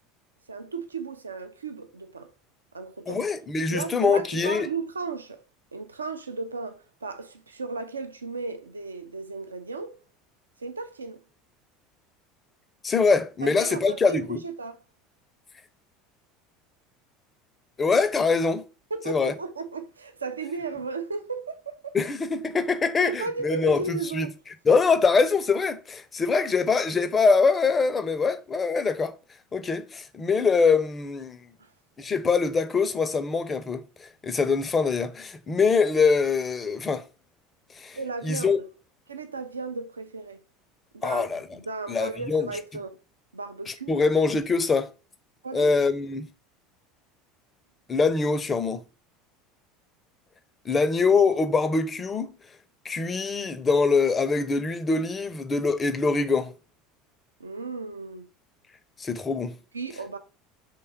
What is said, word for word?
C'est un tout petit bout, c'est un cube de pain. Ouais, mais justement, là, qui est... une tranche, une tranche de pain sur laquelle tu mets des, des ingrédients, c'est une tartine. C'est vrai, mais là, c'est pas le cas du coup. Je sais pas. Ouais, t'as raison, c'est vrai. Ça t'énerve. Mais non, tout de suite. Non, non, t'as raison, c'est vrai. C'est vrai que j'avais pas, j'avais pas. Ouais, ouais, ouais, non, mais ouais, ouais, ouais, d'accord. Ok. Mais le, hum, je sais pas, le tacos, moi, ça me manque un peu. Et ça donne faim d'ailleurs. Mais le, enfin, Et la ils ont. viande. Quelle est ta viande préférée? Ah Dans, là là, dans, la avec viande, je, like pou- un je barbecue? pourrais manger que ça. Quoi d'autre? Euh, L'agneau, sûrement. L'agneau au barbecue, cuit dans le, avec de l'huile d'olive de l'o- et de l'origan. Hmm. C'est trop bon. Puis, on va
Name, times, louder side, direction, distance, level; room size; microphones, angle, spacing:
voice 1, 0.5-2.3 2.7-3.2 3.7-5.4 5.7-10.0 10.6-11.2 13.4-14.8 18.9-22.0 23.0-24.3 31.6-31.7 38.0-38.6 39.1-40.4 40.9-43.0 43.3-44.1 45.4-45.7 57.4-58.3 59.7-60.2, right 4 dB, 80° right, 0.3 m, -35 dB
voice 2, 3.1-4.7 12.8-14.4 17.8-18.6 19.1-19.3 21.9-24.3 24.7-29.1 29.5-31.4 32.0-37.0 37.8-38.0 38.2-38.6 41.0-41.4 41.9-42.5 43.9-44.9 45.5-46.3 47.9-48.8 50.7-52.4 52.8-56.5 59.0-59.6, left 4 dB, 25° left, 0.4 m, -23 dB
3.2 x 2.2 x 4.3 m
figure-of-eight pair, 70°, 0 cm